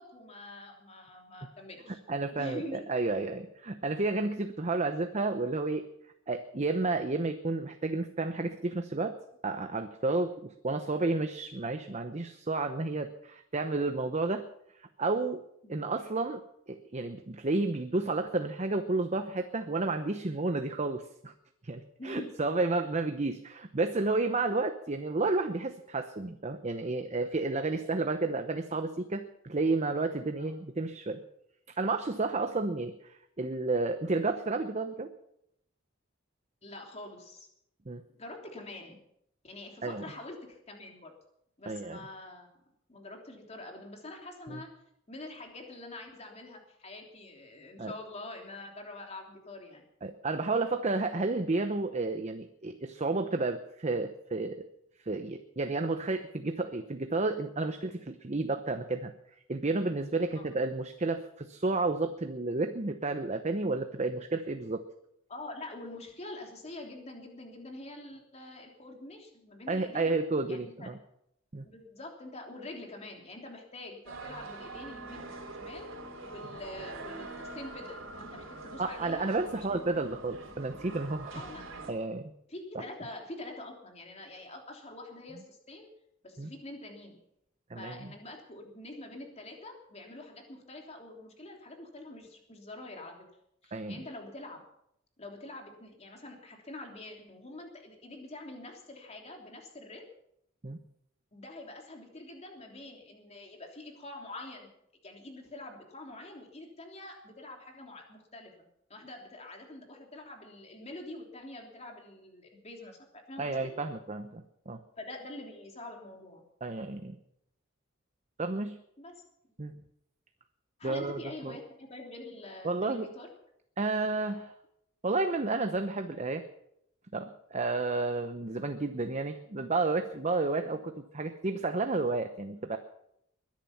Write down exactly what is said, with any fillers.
وما ما ما كملش. انا فاهمك، ايوه ايوه ايوه. انا في اغاني كتير كنت بحاول اعزفها، واللي هو ايه، يا اما يا اما يكون محتاج ان انت تعمل حاجات كتير في نفس الوقت على الجيتار، وانا صوابعي مش معيش ما عنديش السرعه ان هي تعمل الموضوع ده، او ان اصلا يعني بتلاقيه بيدوس على اكتر من حاجه وكل صباع في حته، وانا ما عنديش المونه دي خالص. يعني صوابعي ما, ما بيجيش. بس اللي هو ايه، مع الوقت يعني والله الواحد بيحس بتحسن، يعني فاهم يعني ايه، في الاغاني السهله بعد كده الاغاني الصعبه سيكا بتلاقيه مع الوقت الدنيا ايه بتمشي شويه. انا ما اعرفش الصراحه اصلا يعني ال... انت رجعتي تلعبي جيتار قبل كده؟ لا خالص. مم. جربت كمان، يعني في فترة ايوه حاولت كمان برضه، بس ايوه ايوه. ما ما جربتش جيتار ابدا. بس انا حاسة مم. انها من الحاجات اللي انا عايزة اعملها في حياتي، ان شاء أيوة. الله ان انا اجرب العب جيتار يعني. أيوة. انا بحاول افكر ه- هل البيانو آه، يعني الصعوبه بتبقى في في في يعني انا متخيل في الجيتار في الجيتار انا مشكلتي في, في الايد اكتر مكانها. البيانو بالنسبه لك اه هتبقى المشكله في السرعه وظبط الريتم بتاع الاغاني، ولا بتبقى المشكله في ايه بالظبط؟ اه لا، والمشكلة الأساسية جدا جدا جدا هي الكوردينيشن ما بين اي اي الايدين. يعني كود انت اه. مم. بالظبط، انت والرجل كمان، يعني انت محتاج تلعب بالايدين اليمين والشمال وال والستين بيدل انت محتاج تدوس اه انا انا عليهم بنسى حوار عشان. البدل ده خالص، انا نسيت ان هو اه لا، اي اي في صح صح. ثلاثة في ثلاثة أصلا، يعني أنا يعني أشهر واحدة هي السستين، بس مم. في اتنين تانيين. تمام. فإنك بقى تكوردينيت ما بين الثلاثة بيعملوا حاجات مختلفة، والمشكلة في حاجات مختلفة، مش مش زراير على فكرة. اي يعني أنت لو بتلعب لو بتلعب اتنين، يعني مثلا حاجتين على البيانو وهم أنت إيديك بتعمل نفس الحاجة بنفس الريتم، مم. ده هيبقى أسهل بكتير جدا ما بين إن يبقى في إيقاع معين، يعني ايد بتلعب بايقاع معين والايد التانية بتلعب حاجه مع... مختلفه. واحده بت... عاده واحده بتلعب ال- الميلودي والتانية بتلعب ال- البيز مثلا. فاهم اي اي قصدي؟ فاهمك فاهمك اه. فده ده اللي بيصعب الموضوع. اي اي. طب مش بس مم. هل انت ده في ده اي هوايات تانية طيب غير ال... غير والله الجيتار؟ آه والله من انا زمان بحب القرايه. لا آه من زمان جدا يعني، بقرا روايات بقرا روايات او كتب في حاجات كتير، بس اغلبها روايات يعني بتبقى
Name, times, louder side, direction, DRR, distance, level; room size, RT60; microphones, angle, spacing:
voice 1, 0.0-2.0 2.4-2.8 15.6-15.9 22.0-22.4 30.4-30.5 36.6-37.5 38.2-39.0 39.4-41.1 41.6-42.5 42.9-44.7 45.1-49.8 60.3-60.4 65.3-70.1 70.5-70.9 71.6-76.0 76.2-79.9 81.3-81.6 82.5-85.9 86.2-87.2 87.7-93.3 93.6-94.6 95.2-100.0 101.3-104.7 105.0-108.5 108.9-113.7 115.0-116.4 119.0-119.2 120.8-123.3 130.7-130.8, left 2 dB, 30° left, 2 dB, 3.2 m, -45 dB
voice 2, 2.1-5.8 6.3-9.1 9.4-14.4 15.0-15.4 15.7-16.4 16.7-21.3 21.6-31.2 31.8-35.1 37.9-38.0 39.8-40.1 41.7-42.0 44.5-44.6 47.8-47.9 50.0-54.6 55.1-59.1 59.5-64.8 69.7-71.0 71.5-71.6 78.8-81.3 81.9-82.3 86.4-86.5 87.7-88.1 93.7-94.0 100.6-100.8 113.4-114.8 116.6-117.2 118.4-118.8 119.6-119.7 120.8-121.5 122.6-123.1 123.8-124.5 125.0-126.4 127.1-132.8, right 3 dB, 35° right, 8 dB, 0.8 m, -31 dB
sound 1, 74.1-81.9, right 2 dB, 65° right, 3.2 m, -44 dB
21.5 x 10.5 x 5.8 m, 0.76 s
head